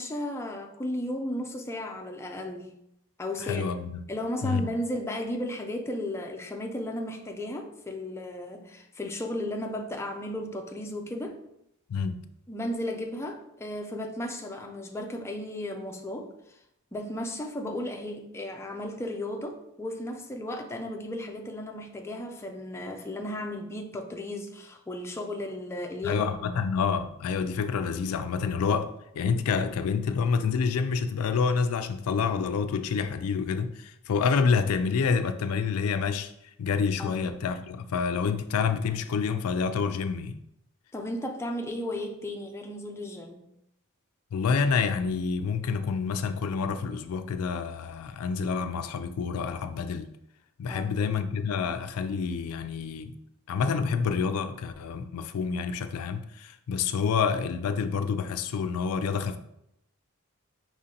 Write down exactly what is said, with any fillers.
باتمشى كل يوم نص ساعة على الأقل أو ساعة. حلو قوي ده. لو مثلا امم. بنزل بقى أجيب الحاجات ال- الخامات اللي أنا محتاجاها في ال- في الشغل اللي أنا ببدأ أعمله التطريز وكده، امم. بنزل أجيبها. آه، فبتمشى بقى، مش بركب أي مواصلات، بتمشى. فبقول أهي آه، عملت رياضة، وفي نفس الوقت أنا بجيب الحاجات اللي أنا محتاجاها في ال- في اللي أنا هعمل بيه التطريز والشغل ال- ايوه اليومي. عامة اه ايوه دي فكرة لذيذة عامة، اللي هو يعني انت ك- كبنت اللي هو لما تنزلي الجيم مش هتبقى اللي هو نازلة عشان تطلعي عضلات وتشيلي حديد وكده. فهو اغلب اللي هتعمليه هيبقى التمارين اللي هي مشي جري شوية اه. بتاع. فلو انت فعلا بتمشي كل يوم فده يعتبر جيم يعني. طب انت بتعمل ايه هوايات تاني غير نزول الجيم؟ والله انا يعني ممكن اكون مثلا كل مره في الاسبوع كده انزل العب مع اصحابي كوره، العب بدل. بحب اه. دايما كده اخلي يعني عامه انا بحب الرياضه كمفهوم يعني بشكل عام. بس هو البدل برضو بحسه ان هو رياضه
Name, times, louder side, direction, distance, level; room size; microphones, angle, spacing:
voice 1, 0.0-2.7 3.2-3.7 4.1-11.4 12.5-16.3 16.9-26.3 37.0-37.2 40.9-43.5 50.7-50.9, left 1 dB, 10° left, 0.4 m, -34 dB
voice 2, 3.4-4.0 4.4-4.7 11.9-12.2 26.0-28.9 29.1-36.3 36.6-40.4 44.3-50.1 50.6-53.1 53.5-59.4, left 5 dB, 85° left, 0.3 m, -28 dB
5.1 x 3.0 x 2.8 m
head